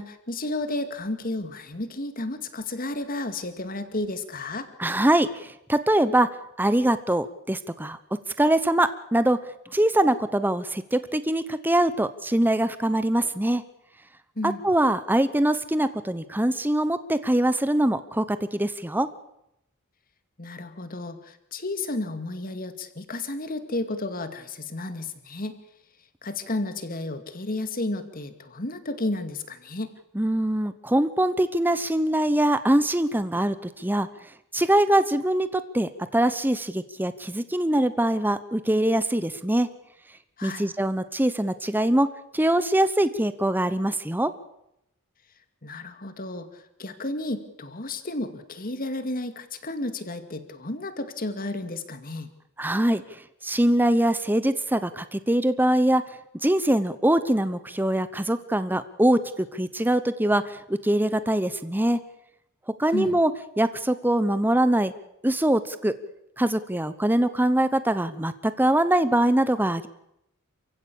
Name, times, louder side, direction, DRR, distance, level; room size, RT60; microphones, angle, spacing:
voice 1, 0.0-4.7 14.4-14.6 20.4-25.6 26.2-29.9 40.4-40.7 45.6-52.3 62.9-63.2, left 2 dB, 40° left, 9 dB, 2.3 m, -32 dB
voice 2, 4.8-6.3 6.6-8.0 8.4-9.4 9.7-13.6 14.6-19.1 30.1-34.1 34.5-39.7 40.4-42.1 42.3-44.3 52.6-53.0 53.4-56.0 56.4-62.0 62.8-63.3 63.6-64.9 65.2-65.9 66.4-69.9, right 1 dB, 10° right, 12 dB, 0.9 m, -23 dB
28.5 x 15.5 x 8.6 m, 0.81 s
head